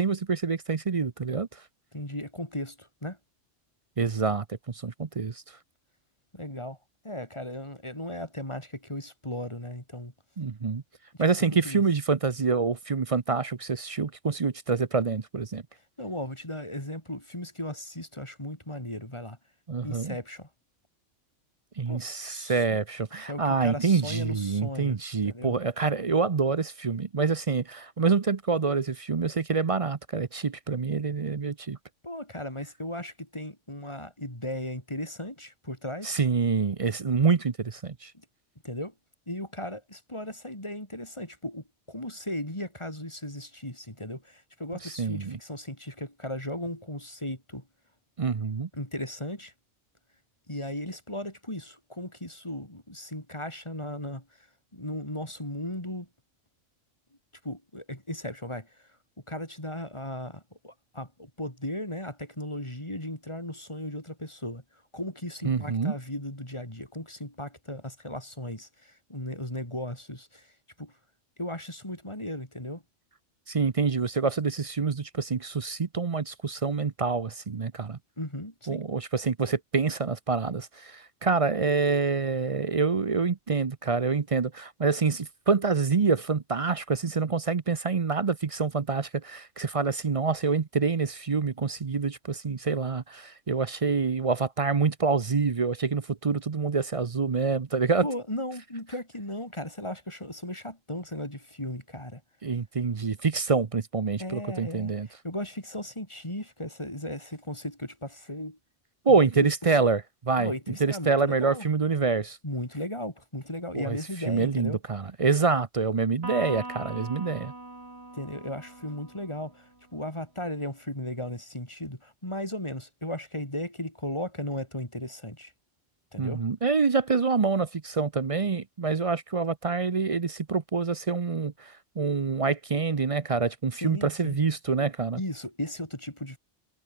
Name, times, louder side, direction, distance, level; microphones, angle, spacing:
voice 1, 0.0-1.5 4.0-5.4 10.4-10.8 11.2-15.6 19.7-20.2 21.8-31.8 36.0-38.1 44.8-45.4 48.2-48.7 65.4-65.9 73.5-78.0 78.7-98.1 102.4-105.1 109.1-110.5 110.8-112.4 113.7-114.0 114.3-117.5 126.2-135.2, right 5 dB, 35° right, 0.6 m, -26 dB
voice 2, 1.9-3.2 6.3-6.8 7.0-10.1 11.1-11.2 11.6-11.8 16.0-19.4 19.8-20.5 21.9-22.8 23.3-25.0 25.2-25.5 32.0-36.2 38.1-38.2 38.6-38.9 39.3-47.7 48.7-49.5 50.5-54.3 54.7-56.1 57.4-58.9 59.3-64.6 64.9-70.5 70.8-70.9 71.4-72.8 78.2-78.8 98.0-102.2 104.2-104.9 105.2-108.6 109.1-109.8 110.4-111.6 112.4-114.8 118.1-125.5 126.1-126.4 133.8-134.4 135.2-136.4, left 1 dB, 25° left, 5.8 m, -36 dB
Electric guitar, 116.2-119.8, right 2 dB, 55° right, 5.0 m, -41 dB
omnidirectional pair, 1.2 m